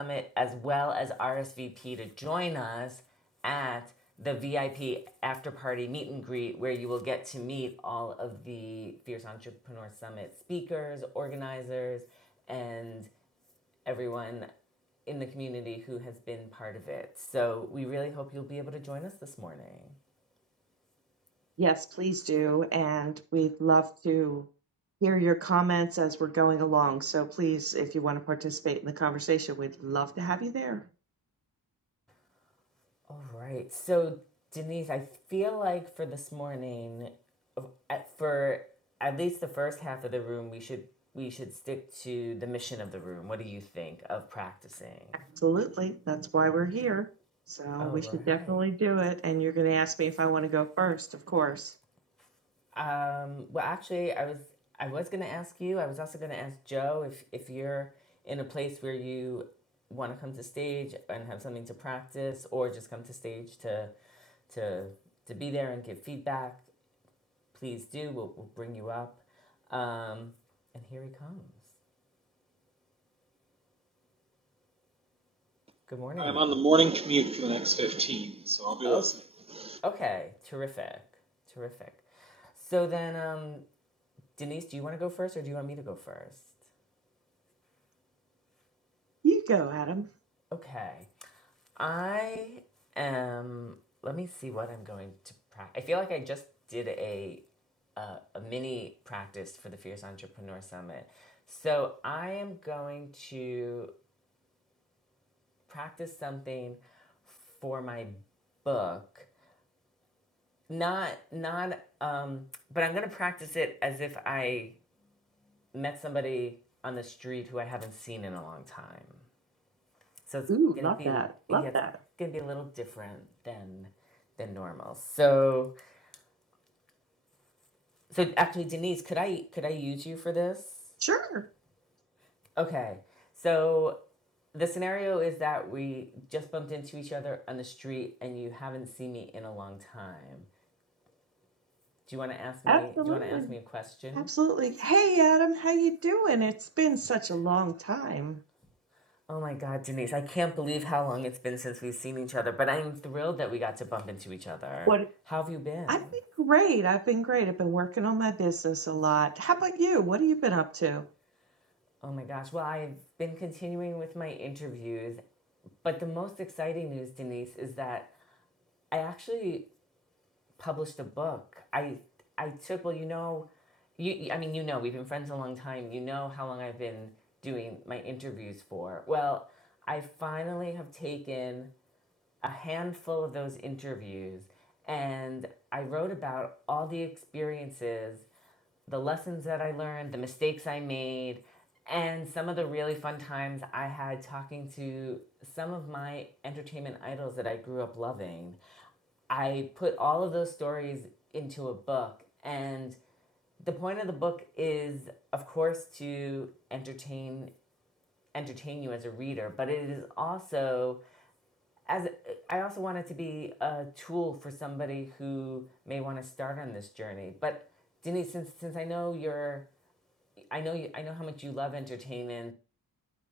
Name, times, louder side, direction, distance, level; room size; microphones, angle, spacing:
voice 1, 0.0-3.0 3.4-3.9 4.2-12.0 12.5-13.1 13.9-14.5 15.1-17.1 17.3-19.8 33.1-34.2 34.5-37.1 37.6-38.6 39.0-40.8 41.1-45.0 47.8-48.6 52.7-54.4 54.8-57.9 58.2-59.5 59.9-64.9 65.3-66.5 67.6-69.1 69.7-70.3 70.7-71.5 75.9-76.5 78.8-79.1 79.8-81.0 81.6-81.9 82.2-83.6 84.4-86.3 90.5-91.3 91.8-92.6 93.0-93.8 94.0-96.4 96.7-97.4 98.0-103.9 105.7-106.8 107.6-108.2 108.6-109.2 110.7-112.4 112.7-114.7 115.7-116.6 116.8-119.0 120.3-120.5 120.8-121.7 122.2-123.9 124.4-126.0 128.1-130.6 132.6-134.0 134.5-140.4 142.1-144.3 149.3-154.9 155.3-156.1 162.0-165.2 165.8-168.1 168.9-169.6 170.6-172.0 172.4-173.5 174.0-177.1 177.4-179.5 179.9-181.7 182.4-184.4 184.8-188.2 188.9-191.6 191.9-195.2 195.6-198.9 199.3-202.1 202.4-203.0 203.7-207.5 208.3-211.0 211.9-217.6 218.0-219.6 220.5-222.5, left 1 dB, ahead, 1.5 m, -35 dB
voice 2, 21.6-24.5 25.0-30.8 45.4-47.1 47.5-51.7 89.2-90.1 120.5-121.9 131.0-131.4 142.7-143.6 144.1-148.4 154.9-155.1 155.9-161.0, right 5 dB, 40° right, 0.9 m, -27 dB
voice 3, 76.2-79.0 79.5-79.8, right 3 dB, 15° right, 0.5 m, -27 dB
11.5 x 4.9 x 3.5 m
wide cardioid pair, 145°, 37 cm